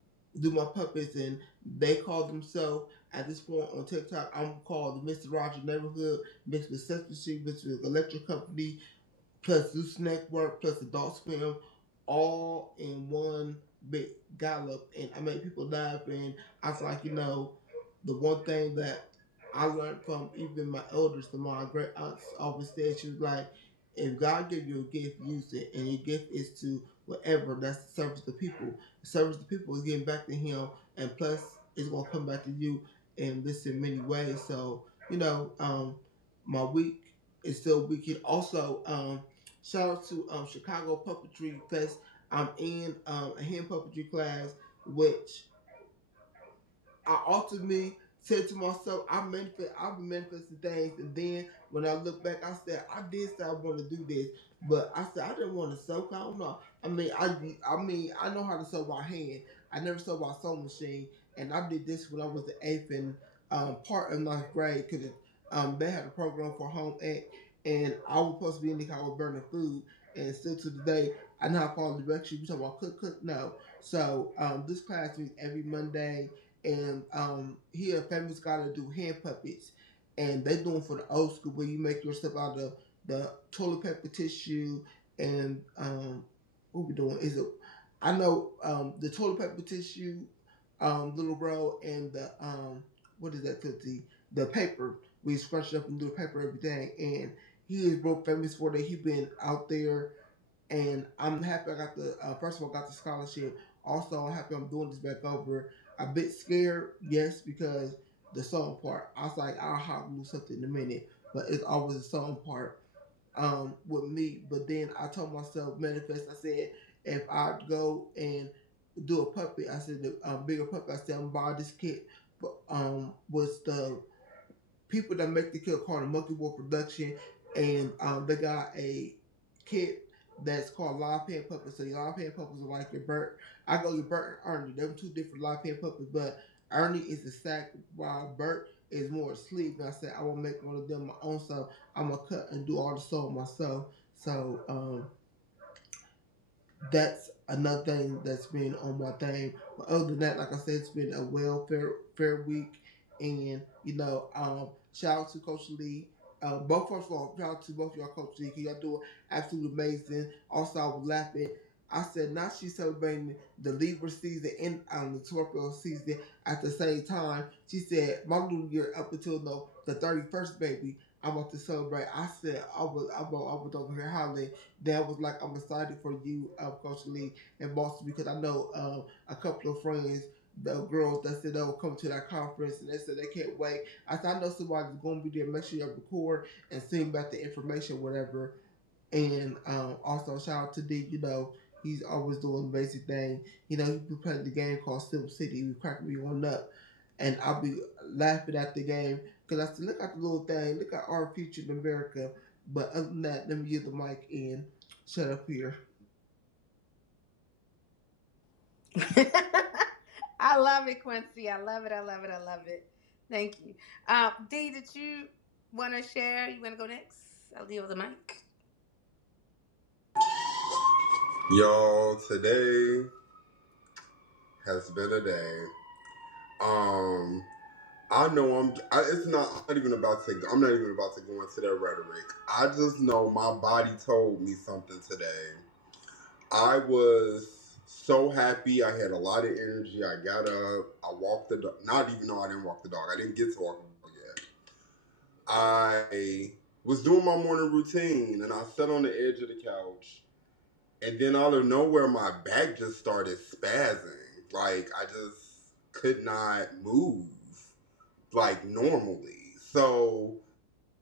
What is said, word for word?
do my puppets, and they call themselves at this point on TikTok. I'm called the Mister Roger Neighborhood, mixed with Sesame Street, mixed with Electric Company, plus Zeus Network, plus Adult Swim, all in one big gallop. And I make people laugh. And I was like, you know, the one thing that I learned from even my elders, to my great aunts, always said, she was like, if God gave you a gift, use it. And your gift is to whatever, that's to service the people. Service the people is getting back to Him, and plus it's going to come back to you in this in many ways. So, you know, um, my week is still weekend. Also, um, shout out to um, Chicago Puppetry Fest. I'm in um, a hand puppetry class, which I ultimately said to myself, I manifest, I've been manifesting things, and then when I look back, I said, I did say I want to do this, but I said I didn't want to sew. I don't know. I mean, I, I mean, I know how to sew by hand. I never sew by sewing machine, and I did this when I was the eighth and um, part of ninth grade, because um, they had a program for home ec, and I was supposed to be in the car with burning food, and still to the day, I know how to follow directions. We talk about cook, cook, no. So um, this class meets every Monday. And um, here, Family's got to do hand puppets, and they doing for the old school, where you make your stuff out of the toilet paper, tissue, and um, what we doing? Is it? I know um, the toilet paper, tissue, um, little roll, and the um, what is that? The the paper. We scrunch it up and do the paper, everything. And he is broke famous for that. He been out there, and I'm happy I got the uh, first of all got the scholarship. Also, I'm happy I'm doing this back over. A bit scared, yes, because the song part. I was like, I'll hop do something in a minute, but it's always the song part um, with me. But then I told myself, manifest. I said, if I go and do a puppet, I said the um, bigger puppet. I said I'm buy this kit, but um, was the people that make the kit called the Monkey War Production, and um, they got a kit that's called live hand puppets. So your live hand puppets are like your Bert. I go your Bert and Ernie. They're two different live hand puppets, but Ernie is the sack while Bert is more asleep. And I said I want to make one of them my own, so I'm gonna cut and do all the sewing myself. So um, that's another thing that's been on my thing. But other than that, like I said, it's been a well fair fair week, and you know, um, shout out to Coach Lee. Uh, both first of all, shout out to both of y'all, Coach Lee, because y'all doing absolutely amazing. Also, I was laughing. I said, now she's celebrating the Libra season and um, the Scorpio season at the same time. She said, my new year up until no, the thirty-first, baby, I'm about to celebrate. I said, I was, I was, I was over here hollering. Then I was like, I'm excited for you, um, Coach Lee, in Boston, because I know um, a couple of friends, the girls that said they'll come to that conference, and they said they can't wait. I said, I know somebody's going to be there. Make sure you record and send back the information, whatever. And um, also, shout out to D, you know, he's always doing the basic thing. You know, he be playing the game called Sim City. He be cracking me on up. And I'll be laughing at the game, because I said, look at the little thing. Look at our future in America. But other than that, let me give the mic and shut up here. I love it, Quincy. I love it. I love it. I love it. Thank you. Uh, Dee, did you want to share? You want to go next? I'll deal with the mic. Y'all, today has been a day. Um, I know I'm. I, it's not. I'm not even about to. I'm not even about to go into that rhetoric. I just know my body told me something today. I was so happy. I had a lot of energy. I got up. I walked the dog. Not even though I didn't walk the dog. I didn't get to walk the dog yet. I was doing my morning routine, and I sat on the edge of the couch, and then out of nowhere, my back just started spazzing. Like, I just could not move like normally. So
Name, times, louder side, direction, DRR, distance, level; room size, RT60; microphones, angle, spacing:
voice 1, 0.3-8.9 9.4-11.7 12.1-13.6 13.8-19.0 19.4-23.7 23.9-26.8 27.1-32.9 33.2-35.9 36.5-36.9 37.4-39.2 39.6-45.4 45.7-45.9 46.2-46.5 46.9-47.9 48.2-61.1 61.3-65.2 65.4-76.3 76.6-79.9 80.2-82.7 83.0-86.2 86.7-90.3 90.8-92.8 93.2-94.0 94.3-94.9 95.2-100.3 100.7-107.9 108.2-113.0 113.3-118.5 119.0-124.4 124.9-129.1 129.7-130.0 130.3-138.6 138.9-143.9 144.2-145.1 145.6-145.7 146.8-161.5 161.9-170.9 171.2-180.2 180.6-188.5 189.1-191.5 191.7-202.3 202.7-204.6 205.1-205.8, equal, 10° left, 4 dB, 0.6 m, -34 dB
voice 2, 208.9-212.8 213.3-215.3 215.7-217.0 217.5-218.4, left 9 dB, 60° left, 10 dB, 1.1 m, -31 dB
voice 3, 220.1-223.1 224.6-235.6 236.1-237.5 237.9-243.7 244.1-244.5 245.5-246.5 246.8-250.2 251.0-255.3 255.9-257.5 258.3-260.3, right 2 dB, 55° right, 5 dB, 0.5 m, -28 dB
11.0 x 5.6 x 5.5 m, 0.38 s
omnidirectional pair, 2.4 m